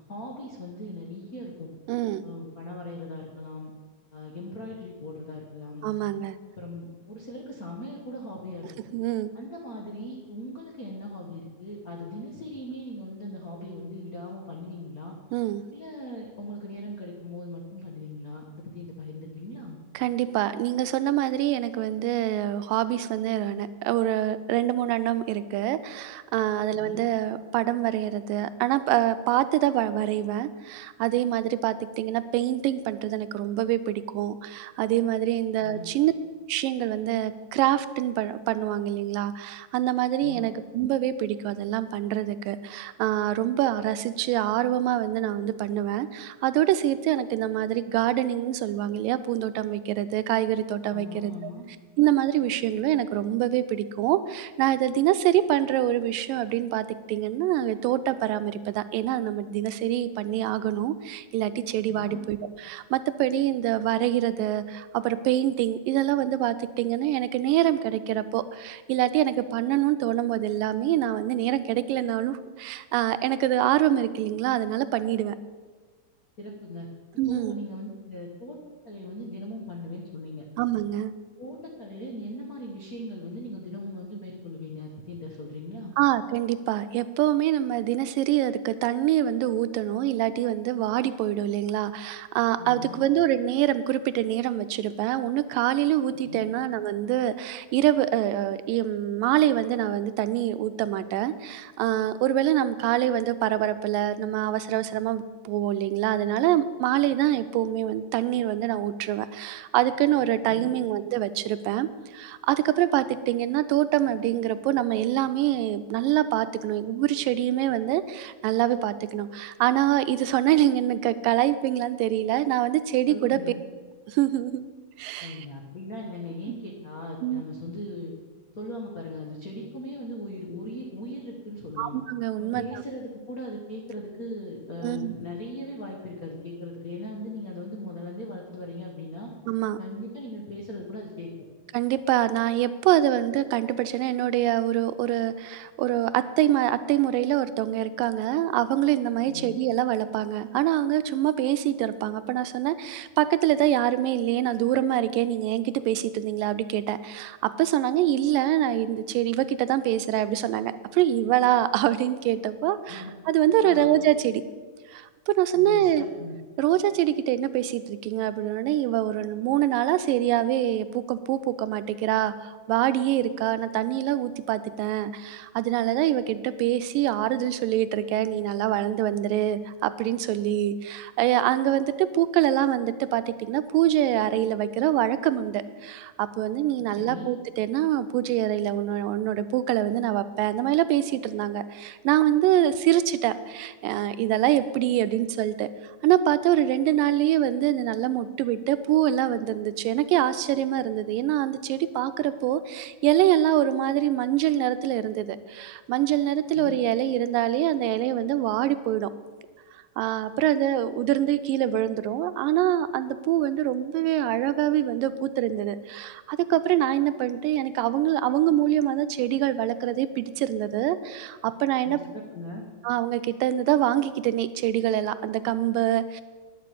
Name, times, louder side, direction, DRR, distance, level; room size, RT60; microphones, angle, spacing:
voice 1, 0.1-1.7 2.2-3.7 4.1-5.9 6.6-8.7 9.3-15.1 15.7-19.8 26.7-27.0 35.6-35.9 40.2-40.5 50.9-51.7 61.9-62.2 76.4-76.9 77.3-78.6 78.8-80.4 81.4-85.9 92.6-93.0 96.2-96.5 110.5-110.7 123.1-123.6 125.2-128.1 128.5-132.0 132.4-139.3 139.8-141.3 149.2-149.6 162.9-163.1 163.6-164.0 165.5-166.4 187.0-187.3 206.5-206.8 221.8-222.6, left 1 dB, 90° left, -1 dB, 0.8 m, -38 dB
voice 2, 1.9-2.2 5.8-6.4 8.9-9.3 15.3-15.6 19.9-36.1 36.5-51.5 52.0-75.4 77.2-77.6 80.6-81.1 86.0-123.4 124.1-124.6 125.0-125.5 127.2-127.4 131.8-132.8 134.8-135.2 139.5-139.8 141.7-164.4 164.9-166.1 166.6-172.3 172.7-195.7 196.0-209.1 210.0-222.0 222.8-226.2, right 13 dB, 90° right, 13 dB, 2.3 m, -25 dB
10.5 x 6.8 x 8.3 m, 1.4 s
omnidirectional pair, 3.9 m